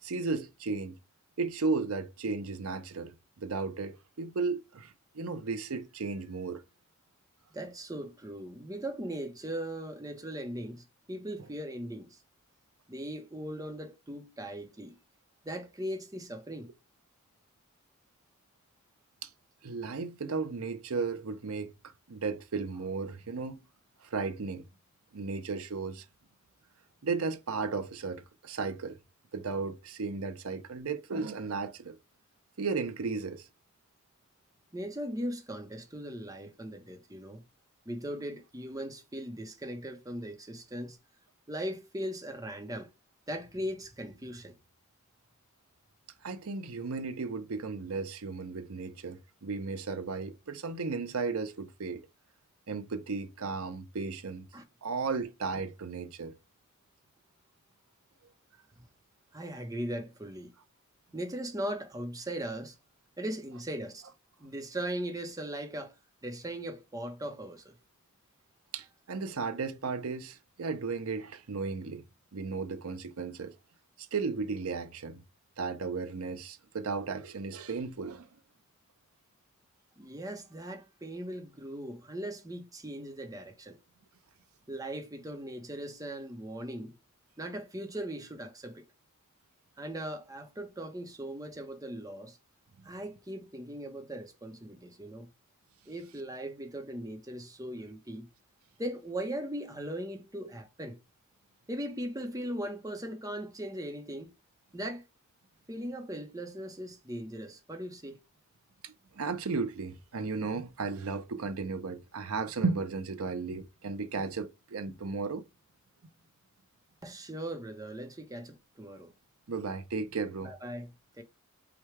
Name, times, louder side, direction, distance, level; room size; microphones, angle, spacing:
voice 1, 0.0-1.0 1.4-6.6 19.2-19.3 19.6-23.6 24.0-24.7 25.1-26.1 27.0-29.0 29.3-32.0 32.6-33.5 46.2-52.1 52.7-54.5 54.8-56.4 68.7-72.0 72.3-73.5 74.0-75.2 75.6-78.3 92.8-92.9 108.8-115.4 119.5-120.5, right 4 dB, 80° right, 0.7 m, -35 dB
voice 2, 7.5-12.2 12.9-15.0 15.4-16.7 34.7-37.4 37.9-41.0 41.5-42.9 43.3-44.5 54.5-54.6 58.8-58.9 59.3-60.5 61.1-62.8 63.2-64.0 64.4-65.9 66.2-67.7 80.0-83.8 84.7-86.9 87.4-88.8 89.8-92.4 92.8-95.3 95.9-98.3 98.8-101.0 101.7-104.3 104.7-105.0 105.7-108.2 117.0-119.1 120.4-120.9 121.2-121.3, right 1 dB, 15° right, 0.8 m, -39 dB
4.9 x 2.3 x 4.4 m
head